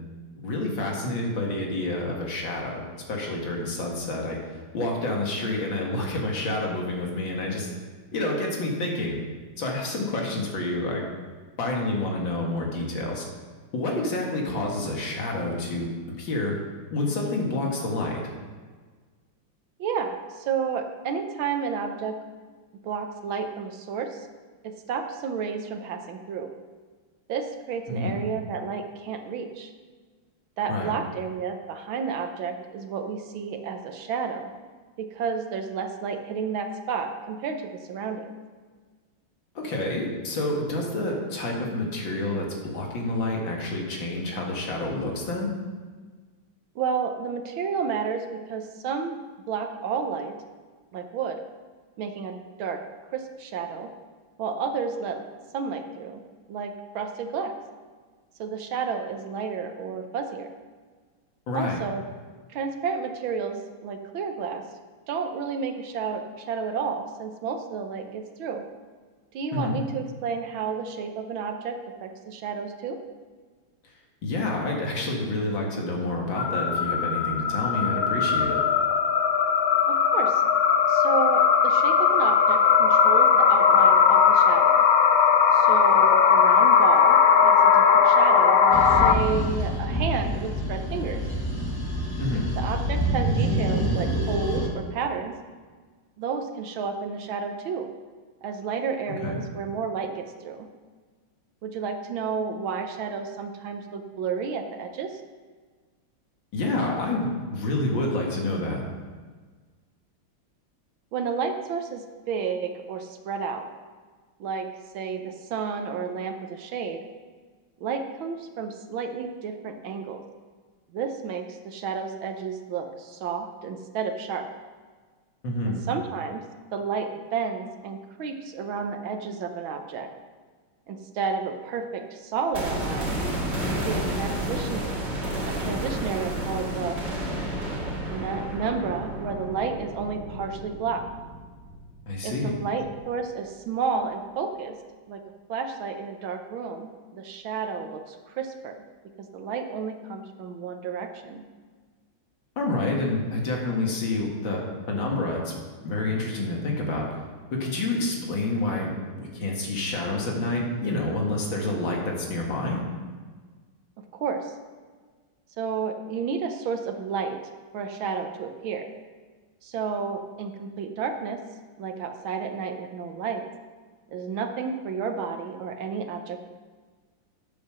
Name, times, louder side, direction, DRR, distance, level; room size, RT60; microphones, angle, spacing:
voice 1, 0.4-4.4 4.7-7.7 8.1-9.2 9.6-11.1 11.6-13.3 13.7-15.9 16.2-16.6 16.9-18.2 27.9-28.2 30.7-30.9 39.6-45.5 61.5-61.8 69.5-69.8 74.2-78.6 92.2-92.5 99.1-99.4 106.5-108.8 125.4-125.8 142.1-142.5 152.6-154.6 154.9-155.5 155.8-157.1 157.5-162.8, left 2 dB, 65° left, -1 dB, 2.5 m, -28 dB
voice 2, 19.8-22.2 22.8-24.3 24.6-26.5 27.3-29.7 30.6-34.5 35.0-38.4 46.7-49.2 49.5-50.3 50.9-51.4 52.0-52.8 53.1-53.9 54.4-55.3 55.5-56.2 56.5-57.6 58.4-60.5 61.5-62.0 62.5-64.6 65.1-68.6 69.3-73.0 79.9-80.4 80.9-84.8 85.5-91.2 92.3-95.4 96.2-97.9 98.4-100.7 101.6-105.2 111.1-113.7 114.4-114.7 114.9-117.0 117.8-120.2 120.9-124.4 125.7-126.4 126.7-130.1 130.9-133.1 133.7-134.9 135.5-137.0 138.1-141.0 142.2-144.8 145.1-145.2 145.5-148.8 149.2-151.4 164.0-164.5 165.6-167.4 167.7-168.9 169.6-171.4 171.8-173.4 174.1-176.4, right 6 dB, 70° right, 6 dB, 1.6 m, -31 dB
sound 1, 76.4-89.1, left 6 dB, 80° left, 0.7 m, -19 dB
sound 2, 88.7-94.7, equal, 15° left, 0.9 m, -27 dB
sound 3, 132.5-142.5 142.8-142.9, right 1 dB, 30° right, 2.2 m, -31 dB
8.5 x 7.7 x 6.3 m, 1.5 s
omnidirectional pair, 2.3 m